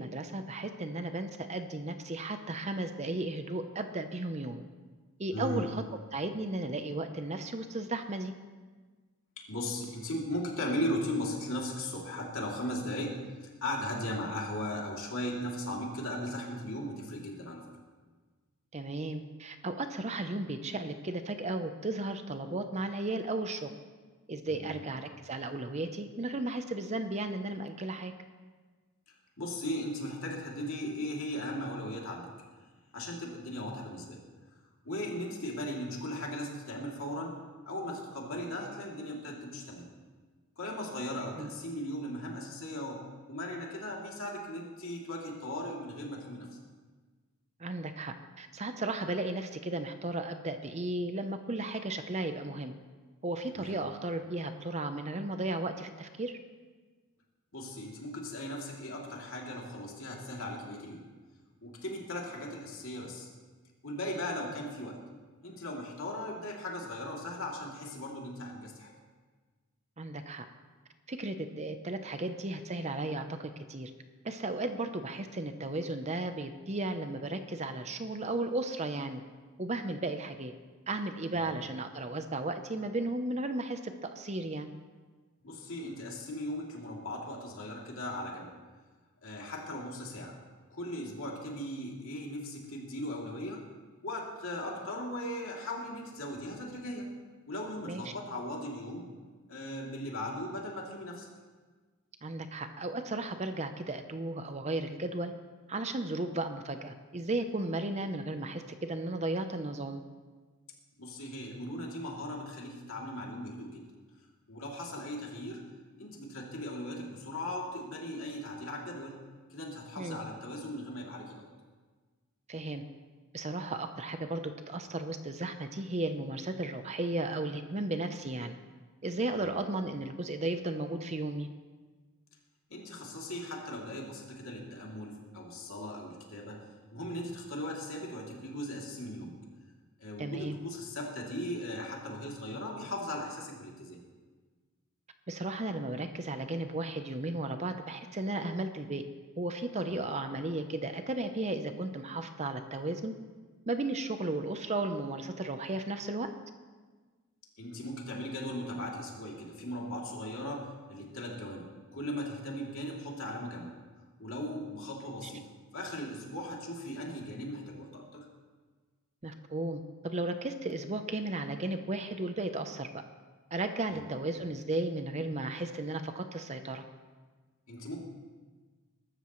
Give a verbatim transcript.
المدرسة باحس إن أنا بانسى أدّي لنفسي حتى خمس دقايق هدوء أبدأ بيهم يومي، إيه أول خطوة إمم. تساعدني إن أنا ألاقي وقت لنفسي وسط الزحمة دي؟ بُصّي، أنتِ ممكن تعملي روتين بسيط لنفسِك الصبح، حتى لو خمس دقايق قعدة هادية مع قهوة أو شوية نَفَس عميق كده قبل زحمة اليوم بتفرق جدًا على فكرة. تمام، أوقات صراحة اليوم بيتشقلب كده فجأة وبتظهر طلبات مع العيال أو الشغل، إزاي إمم. أرجع أركّز على أولوياتي من غير ما أحس بالذنب يعني إن أنا مأجّلة حاجة؟ بُصّي، أنتِ محتاجة تحددي إيه هي أهم أولويات عندِك، عشان تبقى الدنيا واضحة بالنسبة لِك، وإن أنتِ تقبلي إن مش كل حاجة لازم تتعمل فورًا. أول ما تتقبلي ده هتلاقي الدنيا ابتدت تمشي تمام. قائمة صغيرة أو إمم. تقسيم اليوم لمهام أساسية ومرنة كده بيساعدِك إن أنتِ تواجهي الطوارئ من غير ما تلومي نفسِك. عندك حق، ساعات صراحة بالاقي نفسي كده محتارة أبدأ بإيه لمّا كل حاجة شكلها يبقى مهم، هو في طريقة أيوه. أختار بيها بسرعة من غير ما أضيّع وقتي في التفكير؟ بُصّي، أنتِ ممكن تسألي نفسِك إيه أكتر حاجة لو خلصتيها هتسهِّل عليكِ بقية اليوم، واكتبي الثلاث حاجات الأساسية بس، والباقي بقى لو كان في وقت. أنتِ لو محتارة ابدئي بحاجة صغيرة وسهلة عشان تحسّي برضه إن أنتِ أنجزتِ حاجة. عندك حق. فكرة الت التلات حاجات دي هتسهِّل عليّا أعتقد كتير، بس أوقات برضه باحس إن التوازن ده بيضيع لمّا باركّز على الشغل أو الأسرة يعني، وباهمل باقي الحاجات، أعمل إيه بقى إمم. علشان أقدر أوزّع وقتي ما بينهم من غير ما أحس بتقصير يعني؟ بُصّي، أنتِ قسّمي يومِك لمربعات وقت صغيرة كده على جنب، آآ حتى لو نُص ساعة. كل أسبوع اكتبي إيه نِفْسِك تدّي له أولوية، وقت أكتر، وحاولي إن أنتِ تزوّديها تدريجيًا. ولو اليوم ماشي. اتلخبط عوّضي اليوم آآ باللي بعده بدل ما تلومي نفسِك. عندك حق، أوقات صراحة بارجع كده أتوه أو أغيّر الجدول علشان ظروف بقى مفاجأة، إزاي أكون مرنة من غير ما أحس كده إن أنا ضيّعت النظام؟ بُصّي، هي المرونة دي مهارة بتخلّيكِ تتعاملي مع اليوم بهدوء جدًا، ولو حصل أي تغيير أنتِ بترتّبي أولوياتِك بسرعة وبتقبلي أي تعديل على الجدول. كده أنتِ هتحافظي إمم. على التوازن من غير ما يبقى عليكِ ضغط. فهمت. بصراحة أكتر حاجة برضه بتتأثّر وسط الزحمة دي هي الممارسات الروحية أو الاهتمام بنفسي يعني، إزاي أقدر إمم. أضمن إن الجزء ده يفضل موجود في يومي؟ أنتِ خصّصي حتى لو دقايق بسيطة كده للتأمُّل أو الصلاة أو الكتابة. المهم إن أنتِ تختاري وقت ثابت واعتبريه جزء أساسي من يومِك. آآ وجود تمام. الطقوس الثابتة دي آآ حتى لو هي صغيرة بيحافظ على إحساسِك بالالتزام. بصراحة أنا لمّا باركّز على جانب واحد يومين ورا بعض باحس إن أنا أهملت الباقي، هو في طريقة عملية كده أتابع بيها إذا كنت محافظة على التوازن ما بين الشغل والأسرة والممارسات الروحية في نفس الوقت؟ أنتِ ممكن تعملي جدول متابعات أسبوعي كده، فيه مربعات صغيرة للثلاث جوانب. كل ما تهتمي بجانب حُطّي علامة جنبه، ولو بخطوة بسيطة. في آخر الأسبوع هتشوفي أنهي جانب محتاج وقت أكتر. مفهوم. طب لو ركزت أسبوع كامل على جانب واحد والباقي اتأثر بقى، أرجع إمم. للتوازن إزاي من غير ما أحس إن أنا فقدت السيطرة؟ أنتِ ممكن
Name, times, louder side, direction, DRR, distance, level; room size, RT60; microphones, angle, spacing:
voice 1, 0.0-4.6 5.2-5.8 6.1-8.3 18.7-23.7 24.3-28.1 41.4-41.5 47.6-52.7 53.2-56.3 70.0-70.4 71.1-73.9 74.2-79.2 79.6-80.5 80.9-84.7 97.8-98.1 102.2-105.3 105.7-110.0 120.0-120.2 122.5-122.8 123.3-128.5 129.0-131.5 140.2-140.6 145.3-149.0 149.4-153.1 153.7-156.3 169.2-173.0 173.5-176.8, right 2 dB, 30° right, 8 dB, 0.7 m, -35 dB
voice 2, 5.3-5.7 9.4-17.6 24.5-24.8 29.4-32.3 32.9-34.2 34.8-37.4 37.6-39.8 40.6-43.0 43.3-46.5 53.5-53.8 57.5-61.0 61.6-63.3 63.8-65.0 65.4-68.9 81.3-81.6 85.4-88.5 89.2-90.4 90.7-93.7 94.0-97.1 97.5-99.1 99.5-101.3 111.0-113.8 114.5-115.6 116.0-119.2 119.5-121.5 129.3-129.5 132.7-136.6 136.9-139.4 140.0-144.0 149.9-150.0 157.6-163.7 164.2-168.3 173.9-174.0 177.7-178.0, left 1 dB, 65° left, -2 dB, 2.9 m, -38 dB
22.0 x 13.0 x 3.1 m, 1.4 s
head